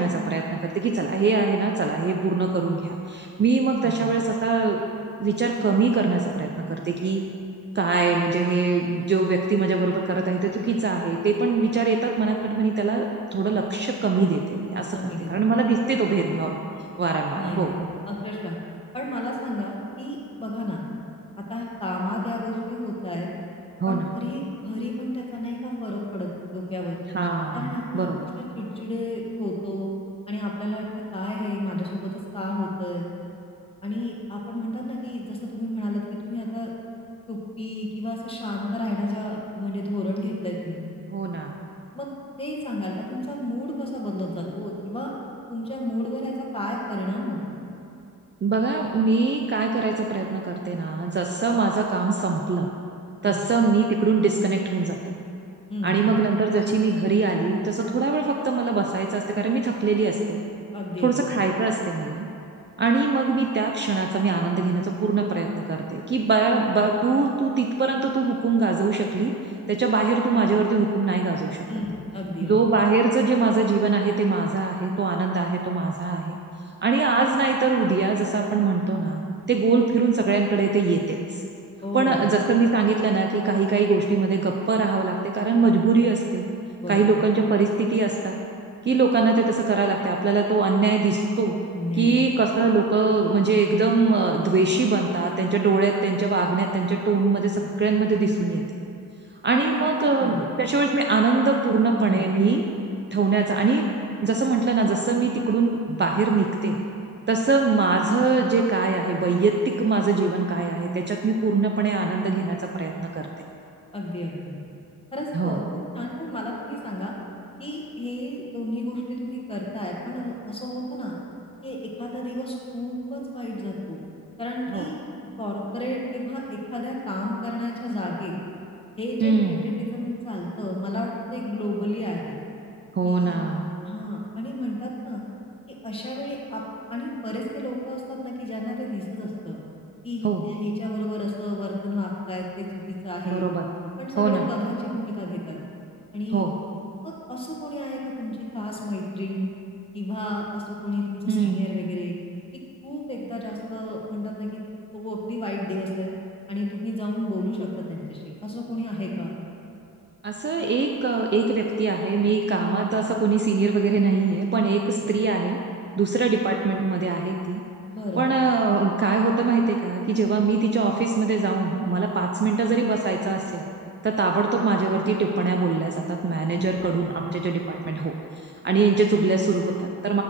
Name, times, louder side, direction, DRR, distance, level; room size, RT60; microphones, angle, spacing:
voice 1, 0.0-4.8 5.2-7.2 7.7-13.0 13.3-15.0 15.3-16.6 17.0-17.7 23.8-24.1 27.1-28.3 41.1-41.5 48.4-52.7 53.2-55.2 55.8-60.4 61.0-62.3 62.8-69.3 69.7-71.6 72.5-76.4 76.8-79.2 79.5-81.4 81.9-86.5 86.9-88.4 88.9-91.6 92.0-98.8 99.4-102.6 103.1-103.9 104.2-106.8 107.3-113.3 115.3-115.6 124.7-124.9 129.2-129.6 132.9-133.7 140.2-140.4 143.2-143.6 144.2-144.5 146.3-146.5 151.3-151.6 160.2-165.6 166.0-167.6 168.2-173.6 174.0-178.1 178.4-180.2, right 4 dB, 30° right, 2 dB, 0.4 m, -22 dB
voice 2, 14.9-15.3 16.0-16.3 17.4-18.6 18.9-20.8 21.4-23.3 23.9-27.0 27.5-28.1 28.4-29.9 30.3-30.9 31.1-33.1 33.8-36.7 37.3-40.8 41.9-42.1 42.4-45.1 45.5-47.6 53.2-53.4 55.7-56.2 60.7-61.1 71.7-72.6 81.8-82.2 86.8-87.2 91.7-92.2 99.5-100.5 101.9-102.3 113.9-114.6 115.1-117.1 117.6-121.1 121.6-124.0 124.4-125.0 125.4-128.3 129.0-132.4 133.0-133.4 133.8-135.2 135.7-136.6 136.9-139.6 140.0-143.4 144.0-145.6 146.1-146.4 147.0-149.5 149.9-152.1 152.8-154.6 154.9-156.1 156.5-159.4 167.9-168.2 176.5-176.8, left 1 dB, 15° left, -2 dB, 1.4 m, -31 dB
7.5 x 4.0 x 6.4 m, 2.7 s
cardioid pair, 80°, 35 cm